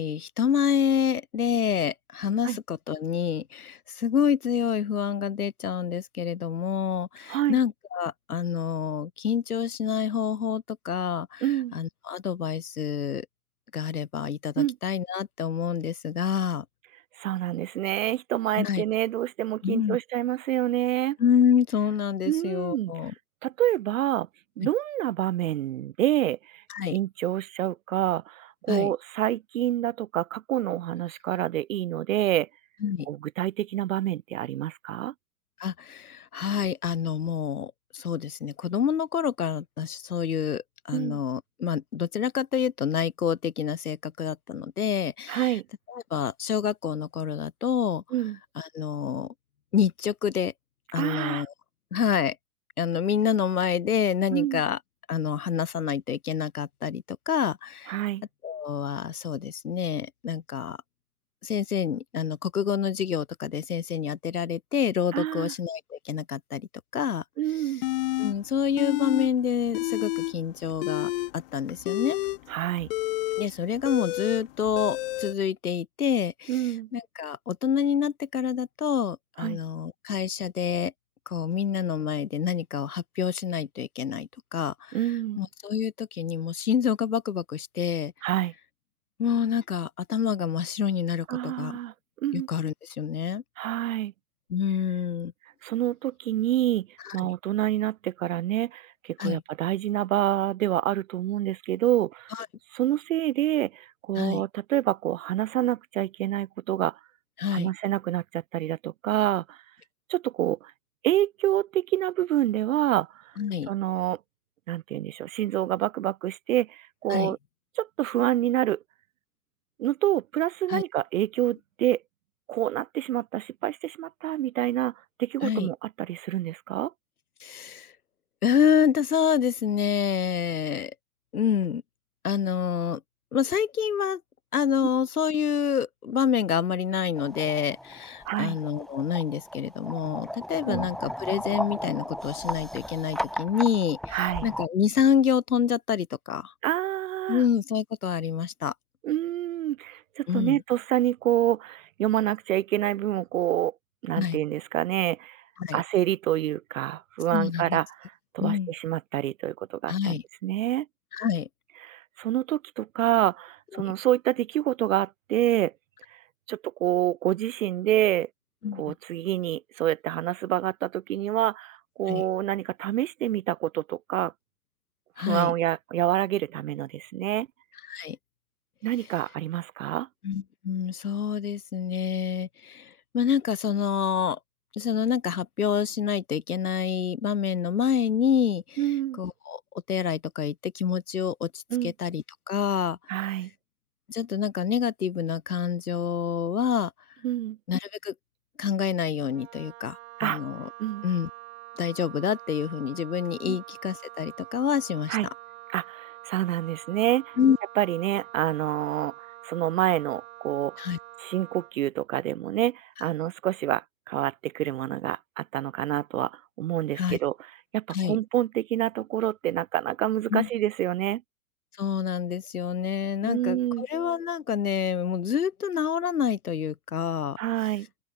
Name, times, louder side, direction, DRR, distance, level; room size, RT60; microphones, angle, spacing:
voice 1, 0.0-11.5 11.7-13.3 13.7-16.6 18.6-18.8 19.6-20.0 21.2-23.1 24.6-24.7 26.7-27.0 28.7-28.9 32.8-33.1 35.6-40.6 40.9-45.6 45.9-48.0 48.6-49.3 49.7-50.5 50.9-51.5 51.9-52.4 52.8-54.8 55.1-57.9 58.4-60.8 61.4-67.2 68.2-72.2 73.4-76.6 76.9-80.9 81.3-85.0 85.4-88.1 89.2-91.7 92.3-93.4 94.5-95.3 97.0-97.2 99.2-99.4 102.3-102.5 104.2-104.4 107.4-107.7 113.4-113.7 117.1-117.4 120.7-120.8 125.4-125.7 127.4-127.9 128.4-130.9 131.3-131.8 132.2-133.0 133.3-134.2 134.5-146.5 147.3-148.7 150.3-150.6 154.2-154.4 155.6-155.8 157.3-157.8 158.4-158.7 159.9-160.2 161.1-161.5 168.6-168.9 172.1-172.2 175.2-175.5 177.9-178.2 180.2-184.4 184.7-188.8 189.2-189.6 189.9-191.5 191.8-193.0 194.1-196.9 197.7-198.1 198.6-200.7 201.0-201.3 201.8-205.2 207.4-207.6 210.8-211.0 217.0-217.2 217.9-218.2 220.3-220.5 221.8-227.4, left 8 dB, 80° left, 1.0 m, -27 dB
voice 2, 11.4-11.8 14.6-14.8 17.2-21.2 22.3-22.9 23.4-24.3 24.6-26.4 26.9-32.5 33.1-35.1 40.9-41.2 45.3-45.6 48.1-48.4 51.0-51.4 54.3-54.6 57.9-58.2 65.1-65.5 67.4-67.8 72.5-72.9 76.5-76.9 79.4-79.6 84.9-85.5 88.2-88.5 91.3-91.9 92.2-92.5 93.6-94.1 95.6-96.9 97.1-102.3 102.7-106.9 107.5-109.6 110.1-110.7 111.0-113.1 113.7-114.2 114.7-117.4 117.8-118.8 119.8-122.0 122.5-124.9 125.2-126.9 138.3-138.6 140.6-140.9 144.1-144.5 146.6-147.4 149.0-153.7 154.0-155.4 155.7-157.9 158.3-160.9 161.8-165.7 166.5-168.3 168.7-174.3 175.2-177.5 178.8-180.1 188.8-189.2 191.7-191.9 193.1-193.5 197.2-197.6 200.2-200.4 200.8-201.0 203.5-203.6 205.1-205.3 205.7-207.3 207.8-209.1 209.4-210.8 211.2-217.3 217.7-221.2 223.2-223.9 227.4-227.9, right 13 dB, 65° right, 0.5 m, -27 dB
sound 1, 67.8-68.3 68.7-69.3 69.6-70.3 70.7-75.3, left 17 dB, 40° left, 0.6 m, -29 dB
sound 2, 137.2-144.7, equal, ahead, 1.3 m, -35 dB
Wind instrument woodwind instrument, 199.3-211.8, right 18 dB, 50° right, 2.4 m, -46 dB
open air
figure-of-eight pair, 105°, 44 cm